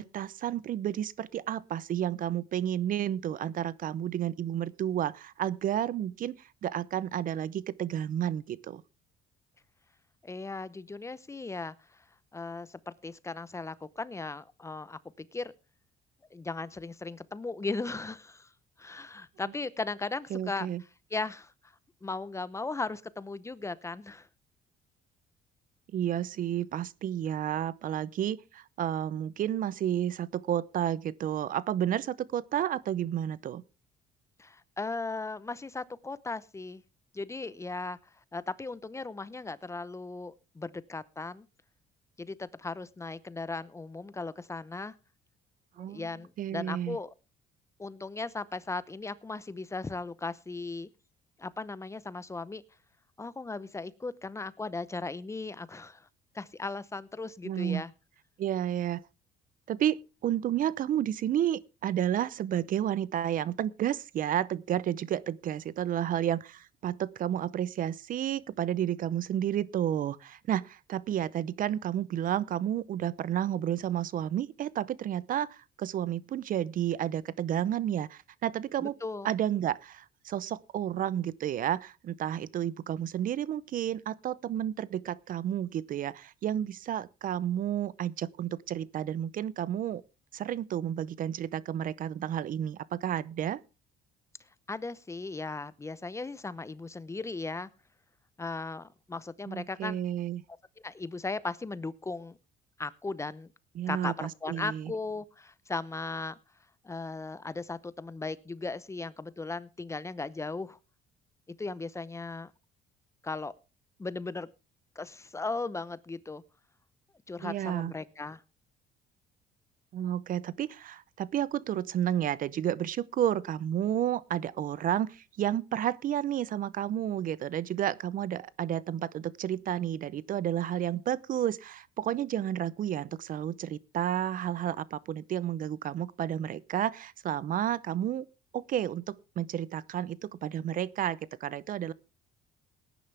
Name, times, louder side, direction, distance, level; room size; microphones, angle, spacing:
voice 1, 0.0-8.8 20.3-20.8 25.9-33.6 45.8-46.1 46.4-47.0 57.4-57.8 58.4-59.0 59.7-78.9 79.2-90.0 90.3-93.6 99.5-100.4 103.8-104.9 117.4-117.9 119.9-138.3 138.5-141.9, right 11 dB, 55° right, 0.7 m, -31 dB
voice 2, 10.2-12.0 12.3-15.5 16.3-18.5 18.8-20.7 21.1-21.5 22.0-24.3 34.4-36.8 37.1-38.0 38.3-41.5 42.2-44.9 45.9-47.1 47.8-50.9 51.4-52.6 53.2-56.1 56.3-57.9 78.8-79.3 94.7-97.7 98.4-100.0 100.8-102.4 102.8-103.5 103.9-106.3 106.8-110.8 111.5-112.5 113.2-113.5 114.0-114.5 115.0-116.4 117.3-118.4, left 3 dB, 15° left, 0.8 m, -37 dB
18.5 x 10.5 x 3.4 m
cardioid pair, 110°, 17 cm